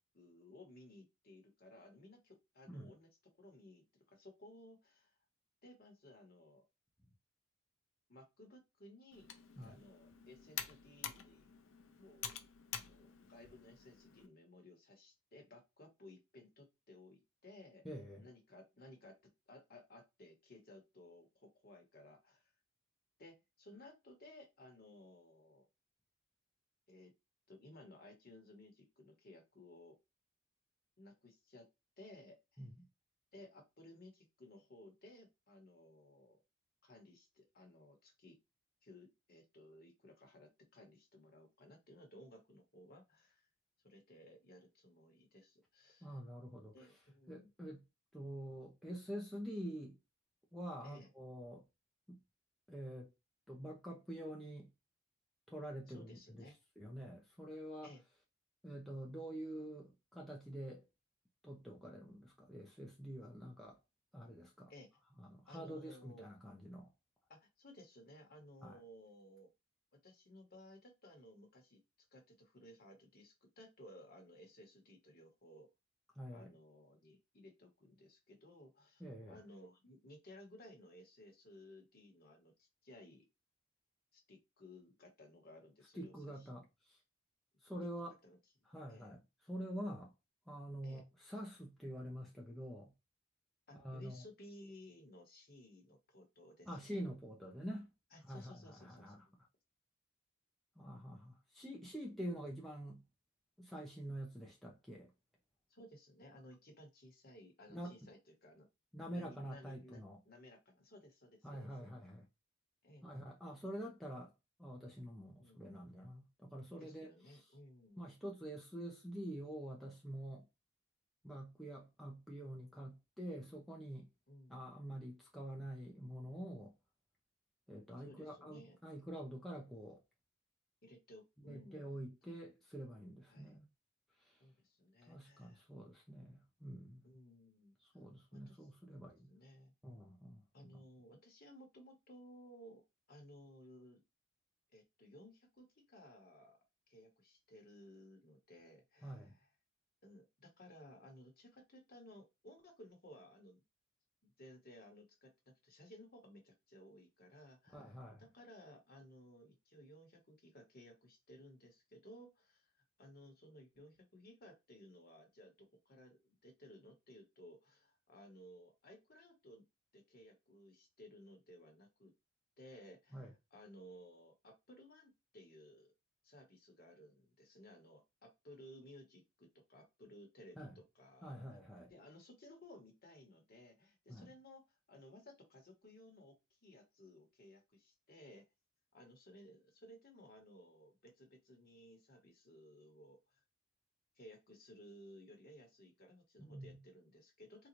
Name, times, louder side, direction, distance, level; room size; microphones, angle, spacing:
voice 1, 0.1-3.1 3.4-5.1 5.6-6.6 8.1-9.3 9.6-12.4 12.8-17.9 18.2-19.2 19.5-22.5 23.2-25.7 26.9-27.1 27.5-30.0 31.0-31.7 32.0-32.6 33.3-36.4 36.8-38.4 38.8-43.5 43.8-46.2 46.7-47.5 50.8-51.1 55.9-56.6 57.8-58.0 64.7-65.0 65.5-66.3 67.3-69.5 69.9-71.8 72.1-75.7 76.3-83.2 84.1-86.1 88.0-88.4 88.9-89.2 90.8-91.0 93.7-97.0 98.1-99.4 105.7-108.7 109.1-111.9 112.8-113.0 115.3-115.8 116.8-118.1 124.3-124.6 128.0-128.8 130.8-132.0 133.3-133.6 134.4-135.6 137.0-138.0 138.3-138.6 139.3-139.7 140.5-142.8 143.1-144.0 144.7-146.6 146.9-149.5 150.0-153.6 154.4-169.6 169.9-172.1 172.6-175.9 176.2-181.4 181.9-188.4 188.9-193.4 194.2-197.7, left 1 dB, 45° left, 1.0 m, -59 dB
Computer keyboard, 9.1-14.3, left 9 dB, 65° left, 0.5 m, -48 dB
voice 2, 17.8-18.2 32.6-32.8 46.0-46.7 47.3-47.8 48.1-50.0 50.5-51.6 52.1-52.2 52.7-53.1 53.5-54.7 55.5-56.5 56.8-57.9 58.6-60.8 61.4-63.8 64.1-64.7 65.2-66.9 68.6-68.8 76.2-76.5 79.0-79.4 85.9-87.0 87.6-88.2 88.7-90.1 90.5-92.9 93.7-94.2 96.7-97.9 98.2-99.2 100.8-103.0 103.6-105.1 107.7-108.0 108.9-110.2 111.4-112.3 113.0-114.3 114.6-117.5 118.0-120.5 121.2-124.1 124.5-126.7 127.7-130.0 131.4-133.7 134.2-134.4 135.1-137.0 137.8-139.3 139.8-140.4 149.0-149.4 157.7-158.2 173.1-173.3 180.6-180.7 181.2-181.9 184.1-184.3 196.4-196.8, equal, ahead, 0.5 m, -47 dB
3.8 x 2.3 x 3.0 m
head